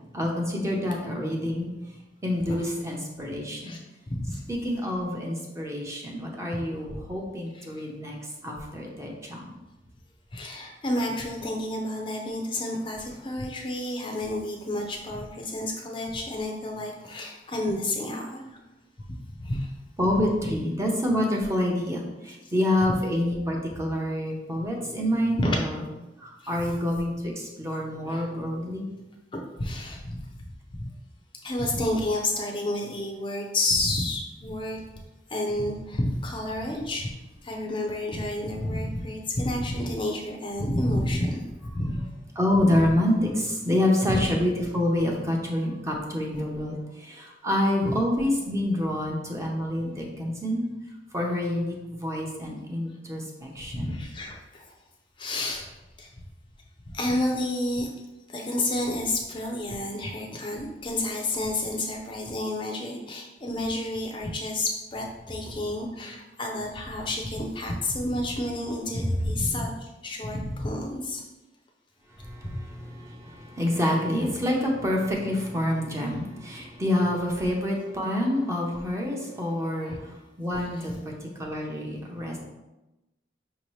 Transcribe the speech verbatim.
I'll consider that a reading induced inspiration. Speaking of inspiration, what are you hoping to read next after Dead Jump? I'm actually thinking about diving into some classic poetry. Haven't read much poetry since college, and I feel like I'm missing out. Poetry, that's a wonderful idea. Do you have any particular poets in mind, or are you going to explore more broadly? I was thinking of starting with a words, word and Coleridge. I remember enjoying their work for its connection to nature and emotion. Oh, the Romantics. They have such a beautiful way of capturing, capturing the world. I've always been drawn to Emily Dickinson for her unique voice and introspection. Emily Dickinson is brilliant. Her con- conciseness and surprising imagery, imagery are just breathtaking. I love how she can pack so much meaning into these such short poems. Exactly, it's like a perfectly formed gem. Do you have a favorite poem of hers or one that particularly resonates?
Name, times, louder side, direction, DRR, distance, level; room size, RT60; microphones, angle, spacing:
voice 1, 0.1-1.7 2.2-3.8 4.5-8.2 8.4-9.5 20.0-25.8 26.2-28.9 42.4-50.6 51.1-54.0 69.0-69.1 72.2-82.4, left 1 dB, 15° right, -1 dB, 0.7 m, -27 dB
voice 2, 4.1-4.4 7.5-7.8 10.3-18.4 19.1-19.7 22.4-22.5 25.4-25.6 28.0-28.2 29.3-30.3 30.7-30.9 31.4-34.8 35.3-37.1 37.4-42.0 44.1-44.3 47.9-48.0 53.6-54.7 55.2-55.7 56.0-56.1 56.9-57.9 58.3-71.2 72.4-72.5 79.8-80.0, left 1 dB, 30° left, 1 dB, 0.5 m, -30 dB
5.4 x 2.8 x 3.1 m, 1.0 s
head